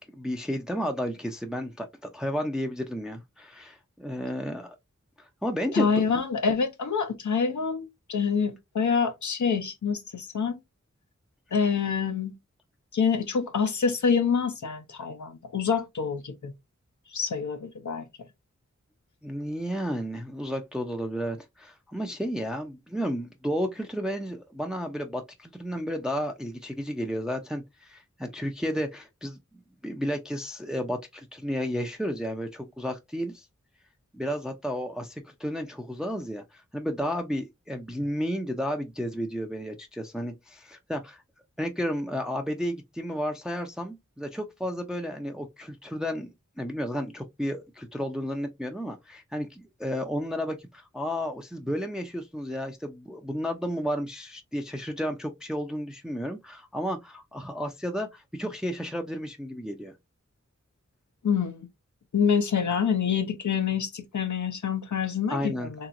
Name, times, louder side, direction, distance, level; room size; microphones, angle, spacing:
voice 1, 0.1-4.8 5.2-6.0 19.2-29.4 29.8-33.5 34.1-41.2 41.6-59.9 65.3-65.7, equal, ahead, 0.5 m, -32 dB
voice 2, 5.7-10.6 11.5-12.3 12.9-16.5 17.1-18.1 61.2-61.7 62.1-65.9, left 6 dB, 80° left, 0.7 m, -26 dB
2.9 x 2.9 x 2.4 m
wide cardioid pair, 45°, 29 cm